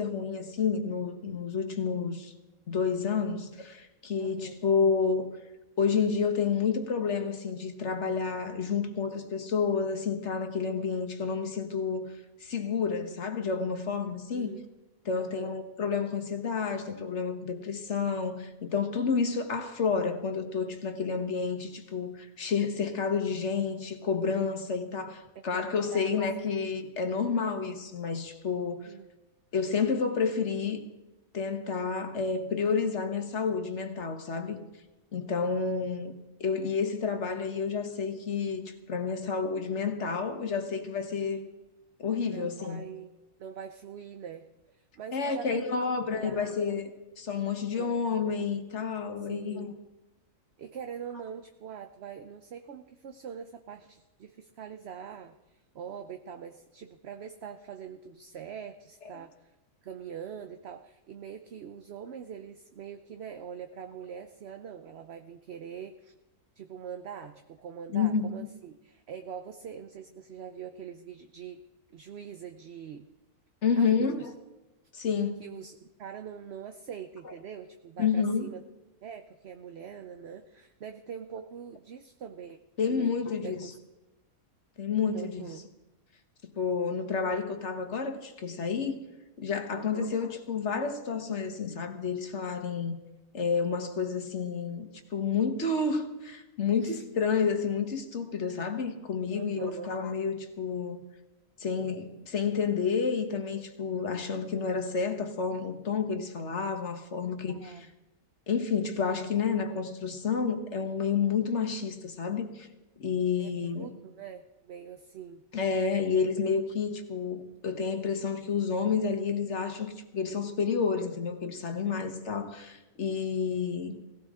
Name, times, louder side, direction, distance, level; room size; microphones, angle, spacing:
voice 1, 0.0-2.3 2.7-5.3 5.8-12.1 12.4-14.5 15.0-28.9 29.5-30.8 31.3-34.6 35.1-36.1 36.4-41.4 42.0-42.8 45.1-46.9 47.2-49.7 67.9-68.5 73.6-74.3 74.9-75.5 77.2-77.3 78.0-78.5 82.8-83.6 84.8-85.5 86.6-89.0 89.4-93.0 93.3-101.0 101.6-107.9 108.5-112.7 113.0-113.9 115.5-124.0, left 5 dB, 50° left, 1.6 m, -30 dB
voice 2, 4.2-4.6 12.8-13.2 14.3-14.6 15.1-15.6 25.5-25.6 25.9-26.2 27.4-27.6 28.8-29.1 41.3-41.5 42.3-43.1 43.4-44.5 44.7-45.8 46.1-46.6 47.4-48.0 49.3-49.7 50.6-59.5 59.8-66.1 66.6-71.6 71.9-73.1 73.8-74.3 75.4-78.6 79.0-82.6 82.9-83.1 83.4-83.8 85.1-85.6 89.7-90.1 96.8-97.0 99.3-100.0 107.5-107.9 113.4-115.4 121.8-122.3, right 7 dB, 55° right, 0.8 m, -43 dB
17.5 x 17.0 x 3.7 m
omnidirectional pair, 1.6 m